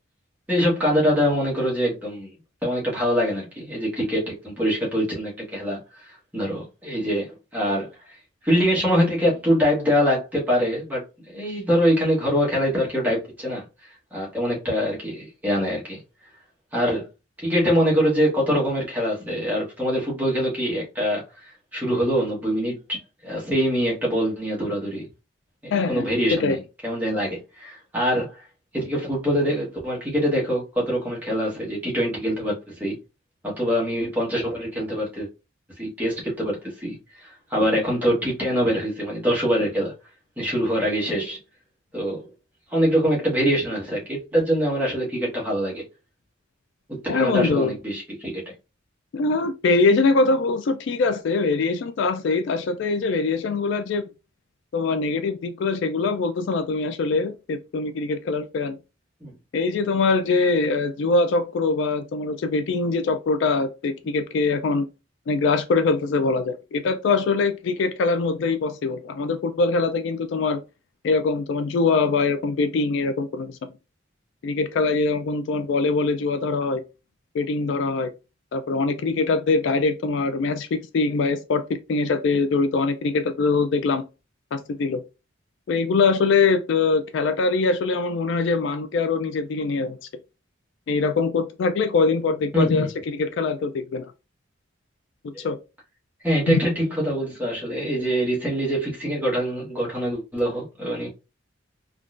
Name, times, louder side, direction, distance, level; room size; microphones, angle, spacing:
voice 1, 0.5-2.3 2.6-8.2 8.4-11.0 11.3-13.6 14.1-16.0 16.7-17.1 17.4-25.1 25.6-28.4 28.7-33.0 33.4-35.3 35.8-39.9 40.4-41.4 41.9-42.3 42.7-45.8 46.9-48.5 59.2-59.3 92.5-92.9 95.3-95.5 96.2-101.1, equal, 10° right, 1.2 m, -24 dB
voice 2, 25.7-26.6 47.1-47.7 49.1-54.1 54.7-58.8 59.5-64.9 65.3-70.6 71.0-73.6 74.4-76.8 77.3-78.1 78.5-84.0 84.5-85.0 85.7-90.0 90.9-94.1 95.4-95.6 96.5-96.6, left 4 dB, 65° left, 0.3 m, -23 dB
3.6 x 2.3 x 2.4 m
head